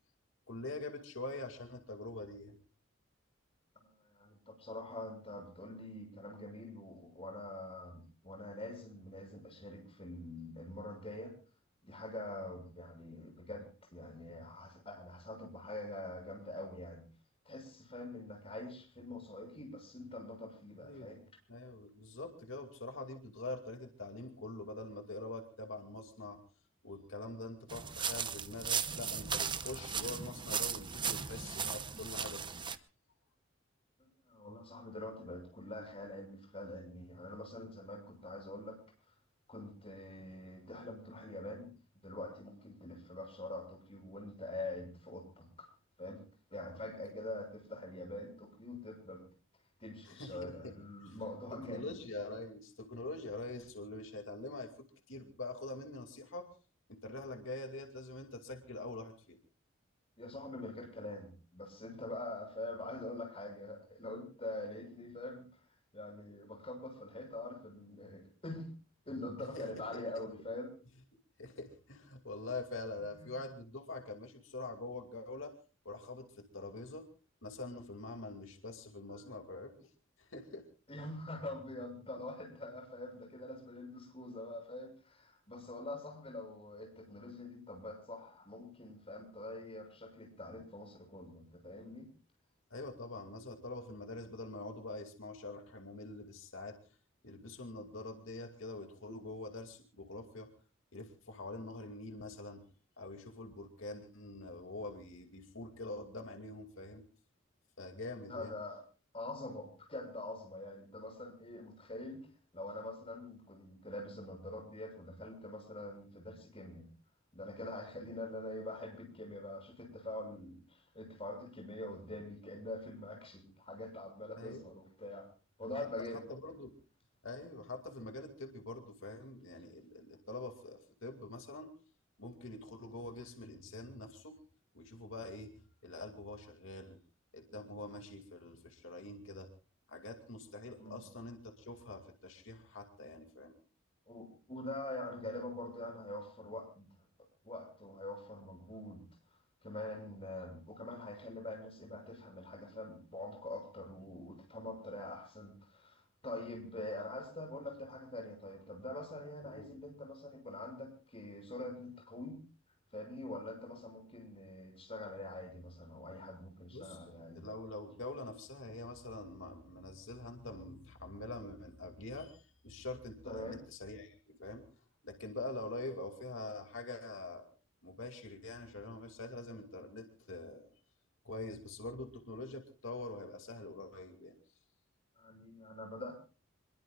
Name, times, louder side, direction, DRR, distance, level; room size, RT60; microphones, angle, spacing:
voice 1, 0.5-2.6 20.8-21.1 21.5-26.4 26.8-32.8 50.0-50.7 51.0-51.2 51.5-54.7 55.1-56.5 56.9-59.4 69.5-69.6 69.9-70.0 71.4-75.5 75.8-77.1 77.4-79.9 80.2-80.7 92.7-96.8 97.2-100.5 100.9-102.6 103.0-107.0 107.8-108.5 124.4-124.7 125.8-125.9 126.1-126.8 127.2-131.7 132.2-134.4 134.7-135.5 135.8-137.0 137.3-139.5 139.9-143.5 159.4-159.7 166.7-167.0 167.3-174.7 175.0-177.5 177.8-180.7 181.2-184.4, left 2 dB, 90° left, 4 dB, 2.5 m, -45 dB
voice 2, 3.8-11.4 11.8-17.1 17.4-21.2 34.3-38.8 39.5-41.7 42.0-45.7 46.0-46.2 46.5-49.3 49.8-51.9 60.2-65.6 65.9-68.7 69.0-70.7 73.0-73.3 80.9-92.1 108.3-108.8 109.1-112.3 112.5-116.9 117.3-125.3 125.6-126.3 140.8-141.0 144.1-146.9 147.4-162.4 162.9-167.4 173.2-173.6 185.2-186.2, left 1 dB, 30° left, 3 dB, 6.8 m, -45 dB
sound 1, 27.7-32.8, right 6 dB, 25° right, 0.8 m, -37 dB
27.0 x 22.0 x 2.4 m, 0.37 s
head